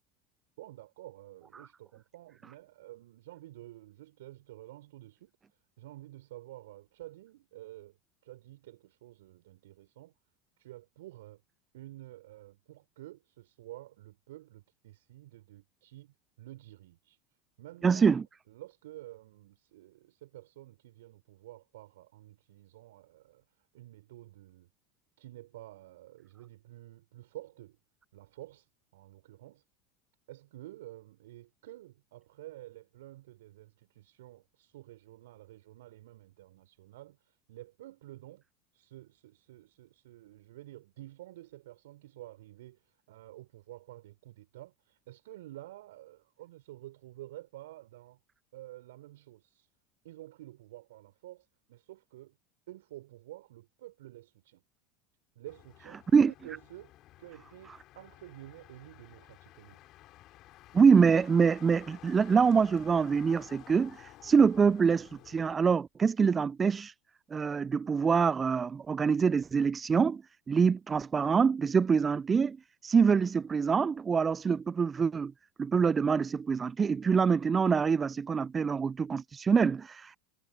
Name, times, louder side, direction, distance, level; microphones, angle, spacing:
voice 1, 0.6-5.3 5.8-10.1 10.6-11.4 11.7-17.2 17.6-18.2 18.5-24.7 25.2-27.8 28.1-29.6 30.3-38.4 38.7-48.2 48.5-49.7 50.0-52.4 52.7-54.6 55.3-56.9 57.2-59.8, right 15 dB, 70° right, 5.0 m, -50 dB
voice 2, 17.8-18.2 56.1-56.3 60.7-66.9 67.3-70.2 70.5-72.6 72.8-75.3 75.6-80.2, right 6 dB, 25° right, 0.5 m, -25 dB
Motor vehicle (road), 55.5-65.6, left 15 dB, 50° left, 4.5 m, -54 dB
hypercardioid pair, 85°, 0 cm